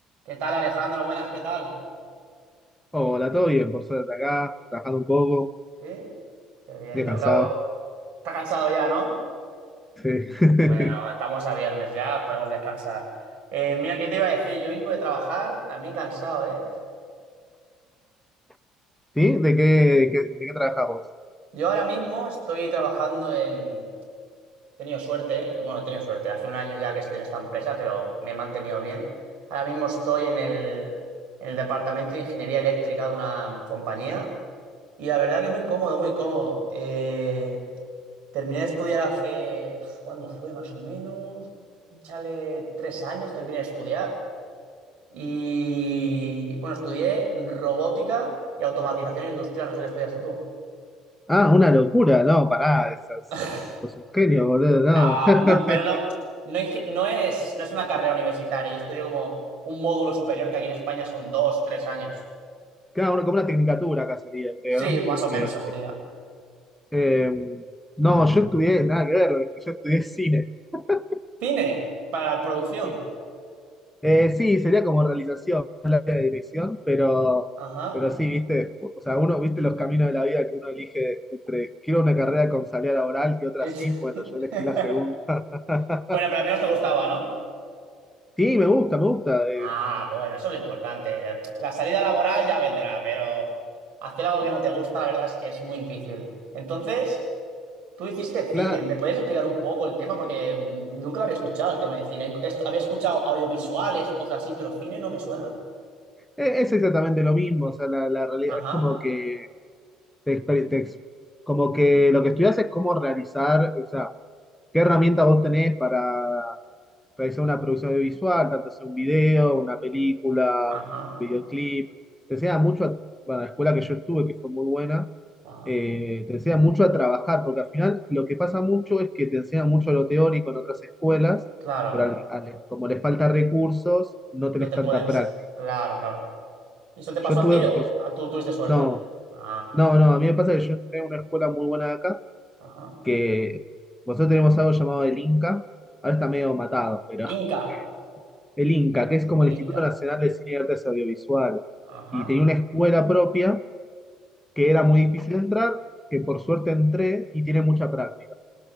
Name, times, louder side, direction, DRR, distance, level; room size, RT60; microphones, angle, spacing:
voice 1, 0.3-1.7 5.8-6.1 6.7-7.5 8.2-9.2 10.7-13.1 13.5-16.6 21.5-23.9 24.8-29.1 29.5-30.9 31.4-34.3 35.0-37.6 38.3-41.5 42.0-44.1 45.1-50.4 53.3-53.8 54.9-56.0 56.5-59.3 59.6-62.1 64.8-65.9 71.4-71.8 72.1-73.0 77.6-78.0 83.6-83.9 84.1-84.2 84.5-84.9 86.1-87.3 89.6-93.5 94.0-96.3 96.5-97.2 98.0-105.5 108.5-108.9 120.7-121.4 125.4-125.7 131.6-132.0 134.6-135.2 135.6-136.2 137.0-138.9 139.4-139.7 142.6-142.9 147.3-147.7 149.4-149.8 151.9-152.3, right 5 dB, 60° right, 2 dB, 7.6 m, -27 dB
voice 2, 2.9-5.5 6.9-7.5 10.0-11.0 19.2-21.0 51.3-53.2 54.1-55.8 62.9-65.0 65.3-65.5 66.9-67.6 68.0-70.5 70.7-71.2 72.8-72.9 74.0-77.5 77.9-81.2 81.5-86.2 88.4-89.7 98.5-98.8 106.4-109.5 110.3-110.9 111.5-114.1 114.7-116.6 117.2-120.9 121.2-121.9 122.3-123.0 123.3-125.1 125.7-131.5 131.9-135.3 137.3-137.8 138.7-139.0 139.7-142.2 143.0-143.6 144.1-145.6 146.0-147.3 148.6-151.6 152.1-153.6 154.6-155.8 156.1-158.2, left 1 dB, 5° left, 11 dB, 0.9 m, -22 dB
29.0 x 18.0 x 8.0 m, 2.1 s
hypercardioid pair, 60°, 2 cm